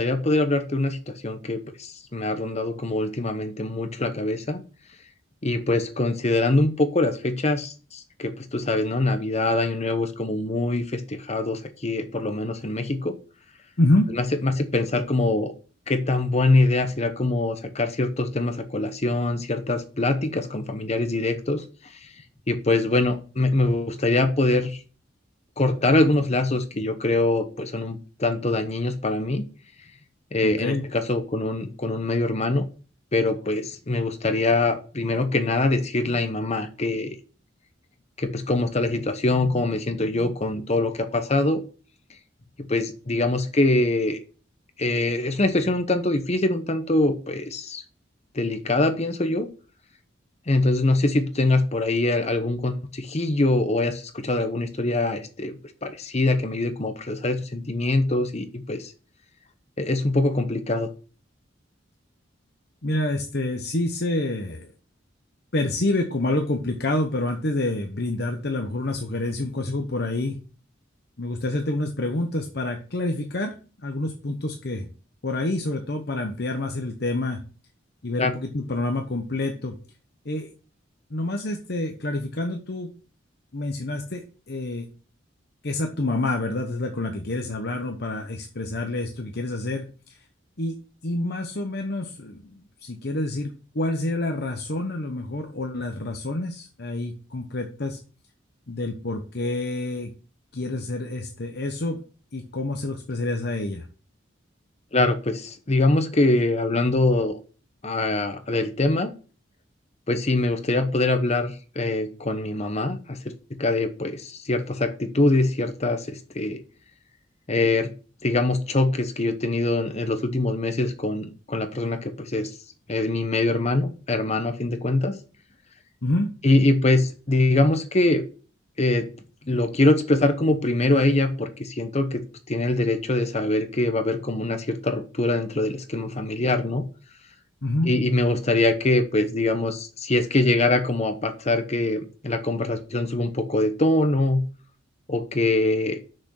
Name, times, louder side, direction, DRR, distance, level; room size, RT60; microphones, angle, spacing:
voice 1, 0.0-4.6 5.4-13.2 14.1-15.5 15.9-21.6 22.0-22.1 22.5-24.8 25.6-29.4 30.3-32.6 33.1-37.2 38.2-41.6 42.7-44.2 44.8-47.8 48.3-49.5 50.5-55.6 55.8-58.9 59.8-60.9 78.2-78.4 104.9-107.4 107.8-109.1 110.1-113.3 113.6-116.6 117.5-117.9 118.2-122.5 122.9-125.1 126.4-128.2 128.8-129.1 129.5-132.2 132.5-136.8 137.8-144.4 145.1-146.0, left 2 dB, 35° left, 8 dB, 0.9 m, -23 dB
voice 2, 13.8-14.1 30.4-30.8 62.8-64.7 65.5-70.4 71.2-74.9 75.2-77.4 78.0-79.8 80.2-80.5 81.1-82.9 83.5-84.9 85.6-89.9 90.6-90.8 91.0-98.0 98.7-100.1 100.5-102.0 102.3-103.8 126.0-126.3 137.6-137.9, left 2 dB, 55° left, 4 dB, 1.1 m, -27 dB
6.5 x 6.3 x 6.4 m, 0.37 s
head